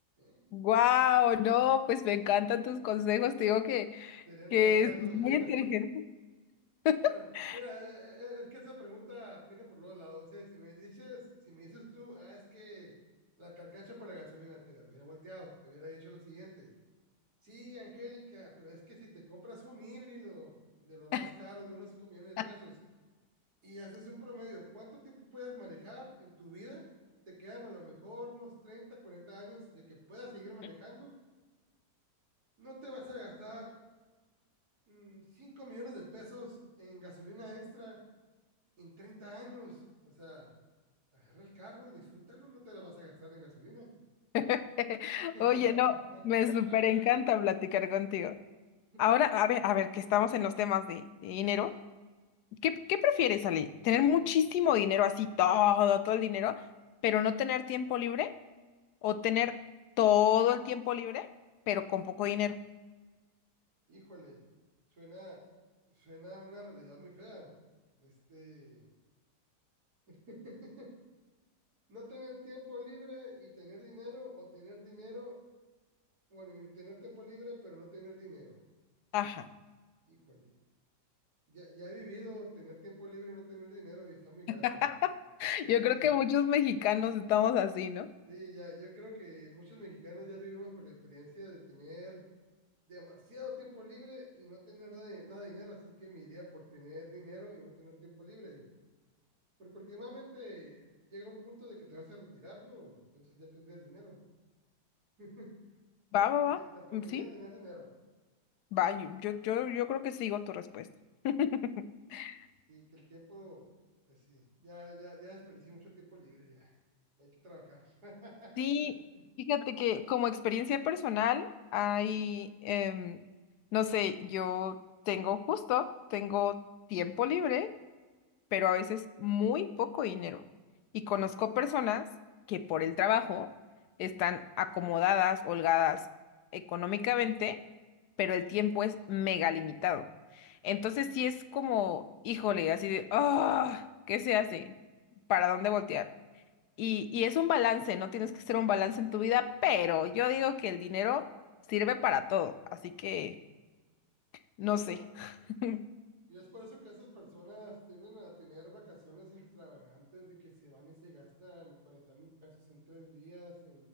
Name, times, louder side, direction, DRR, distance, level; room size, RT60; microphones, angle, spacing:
voice 1, 0.5-4.2 4.5-5.9 6.8-7.6 21.1-21.3 22.4-22.5 44.3-45.9 46.2-48.4 49.0-51.7 52.6-56.6 57.0-58.3 59.0-59.6 60.0-61.3 61.7-62.6 79.1-79.5 84.5-85.1 85.4-88.1 106.1-106.6 106.9-107.2 108.7-110.9 111.2-112.4 118.6-118.9 119.4-123.2 123.7-124.8 125.1-126.6 126.9-127.7 128.5-130.4 130.9-132.1 132.5-133.5 134.0-136.0 136.5-137.6 138.2-140.1 140.4-144.7 145.3-146.1 146.8-151.2 151.7-152.6 152.8-153.3 154.6-155.3 155.6-155.8, left 10 dB, 80° left, 12 dB, 1.1 m, -29 dB
voice 2, 4.3-5.6 7.0-7.2 7.5-13.0 13.4-16.7 17.4-22.7 23.6-26.9 27.3-31.1 32.6-33.7 34.9-38.0 38.8-40.5 41.1-43.9 45.3-47.0 48.9-49.2 63.9-64.4 65.0-65.4 65.9-67.5 68.0-68.8 70.1-70.9 71.9-75.4 76.3-78.6 80.1-80.5 81.5-84.8 85.6-86.1 88.3-92.2 92.9-98.6 99.6-104.2 105.2-105.5 106.4-107.9 112.7-113.7 114.1-116.7 117.2-119.2 154.6-155.0 156.3-163.9, left 1 dB, 65° right, -4 dB, 2.9 m, -48 dB
15.5 x 5.4 x 3.1 m, 1.3 s
omnidirectional pair, 1.8 m